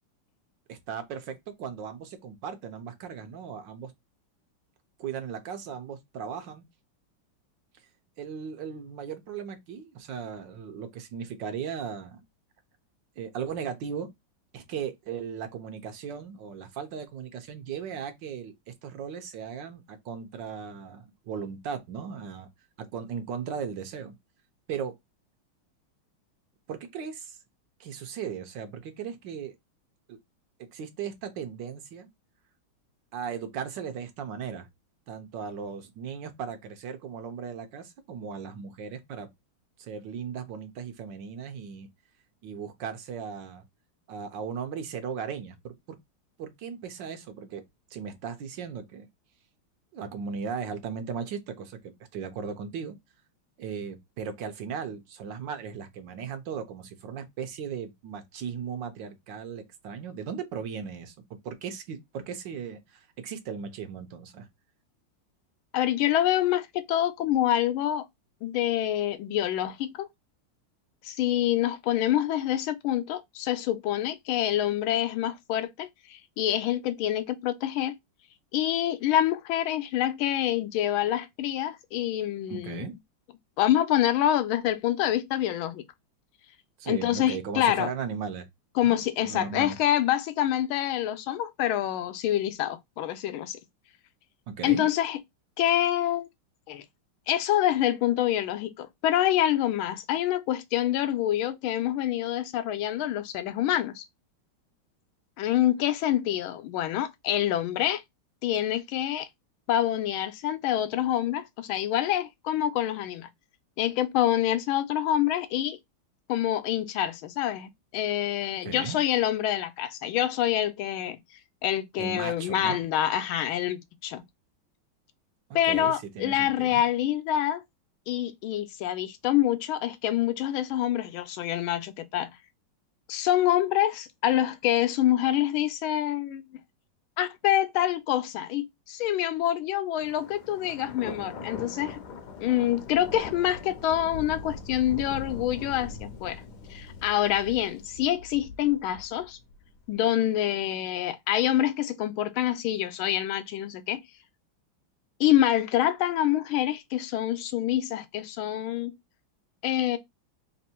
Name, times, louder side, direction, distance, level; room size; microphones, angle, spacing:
voice 1, 0.7-3.9 5.0-6.6 8.2-12.2 13.2-14.1 14.5-22.5 22.8-24.1 24.7-24.9 26.7-27.4 27.8-29.5 30.1-30.2 30.6-32.1 33.1-34.7 35.1-39.3 39.8-41.9 42.4-43.6 44.1-46.0 46.4-47.6 47.9-49.1 49.9-53.0 53.6-64.5 82.5-82.9 86.8-88.5 88.8-89.8 94.5-94.9 118.6-119.0 122.0-122.8 125.5-126.8, right 7 dB, 70° right, 1.3 m, -37 dB
voice 2, 65.7-68.1 68.4-70.1 71.0-77.9 78.5-83.0 83.6-85.8 86.9-87.9 88.8-93.6 94.6-95.2 95.6-96.3 96.7-96.8 97.3-104.0 105.4-108.0 108.4-109.3 109.7-113.3 113.8-115.8 116.3-121.2 121.6-124.2 125.5-127.6 128.1-132.3 133.1-136.4 137.2-142.0 142.4-146.4 146.7-149.4 149.9-154.0 155.2-158.9 159.6-160.0, left 12 dB, 85° left, 1.4 m, -26 dB
Thunder, 140.0-149.8, left 5 dB, 65° left, 1.1 m, -41 dB
3.6 x 2.6 x 4.2 m
omnidirectional pair, 2.2 m